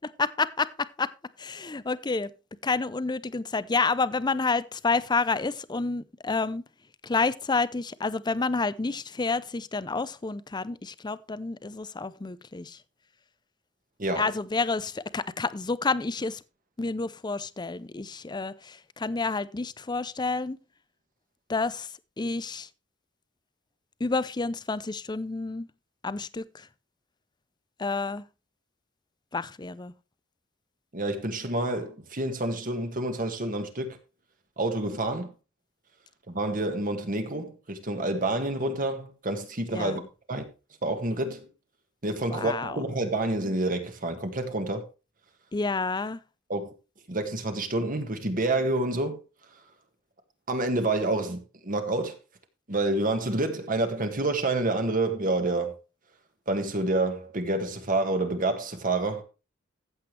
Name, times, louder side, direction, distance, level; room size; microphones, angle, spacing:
voice 1, 0.2-1.1 1.4-2.3 2.6-6.6 7.0-12.8 14.2-16.4 16.8-20.6 21.5-22.7 24.0-25.7 26.0-26.7 27.8-28.3 29.3-29.9 39.7-40.1 42.3-42.9 45.5-46.2, left 3 dB, 20° left, 0.5 m, -29 dB
voice 2, 30.9-34.0 34.6-35.3 36.3-40.0 40.3-40.4 40.8-41.5 42.0-44.8 46.5-46.7 47.1-49.2 50.5-52.1 52.7-55.8 56.5-59.2, right 2 dB, 45° right, 1.7 m, -28 dB
14.5 x 7.9 x 3.3 m
head